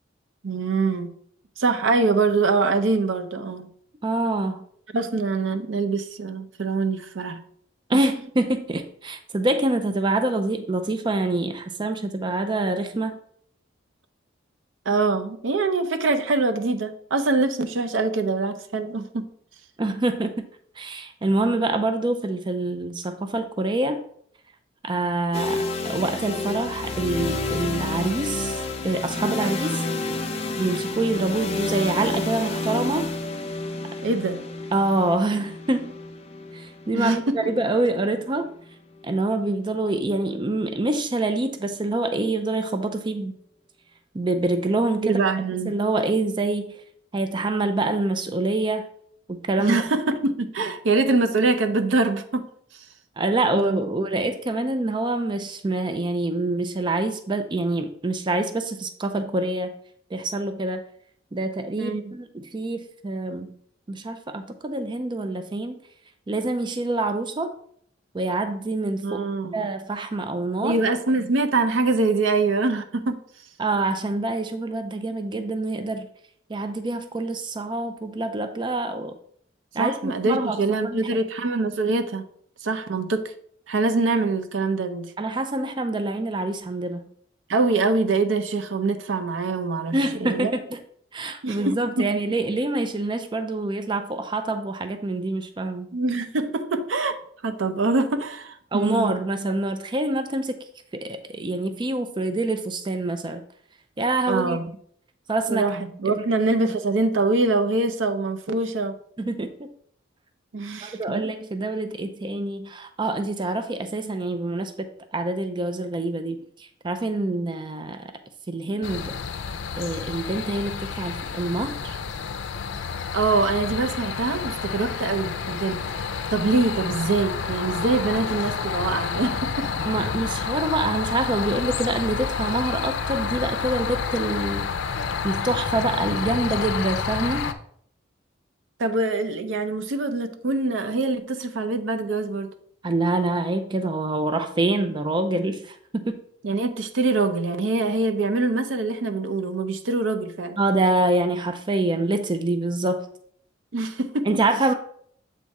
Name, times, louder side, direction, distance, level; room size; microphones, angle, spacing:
voice 1, 0.4-1.1 1.6-3.7 4.9-7.4 7.9-8.0 14.9-19.2 34.0-34.4 36.9-37.5 45.0-45.7 49.6-52.5 53.5-53.8 61.8-62.1 69.0-69.7 70.6-73.2 79.8-82.2 82.6-83.2 83.7-85.1 87.5-90.5 91.4-92.1 95.9-99.2 104.3-104.7 105.5-108.9 110.5-111.2 123.1-125.8 126.3-129.7 138.8-142.5 146.4-150.6 153.7-154.3, right 3 dB, 85° right, 0.6 m, -24 dB
voice 2, 4.0-4.6 7.9-13.2 19.8-20.4 20.8-24.0 24.8-29.8 30.6-33.1 34.7-36.0 36.5-38.5 39.0-43.4 44.1-45.2 45.7-46.7 47.1-48.9 49.3-49.8 53.2-59.7 60.1-60.8 61.3-63.5 63.9-65.8 66.3-67.5 68.1-69.2 69.5-70.8 73.6-76.1 76.5-79.2 79.7-81.2 85.2-87.1 89.9-90.8 91.1-95.9 98.7-100.6 100.9-103.4 104.0-104.6 105.3-105.9 109.2-109.7 110.8-114.9 115.1-118.1 118.5-119.2 119.8-122.0 129.8-134.7 135.2-137.5 142.8-146.2 150.6-153.1 154.3-154.7, right 2 dB, 25° right, 0.4 m, -26 dB
sound 1, 25.3-39.2, left 2 dB, 30° left, 0.6 m, -30 dB
sound 2, 118.8-137.5, left 6 dB, 80° left, 0.5 m, -29 dB
7.4 x 3.5 x 4.1 m
head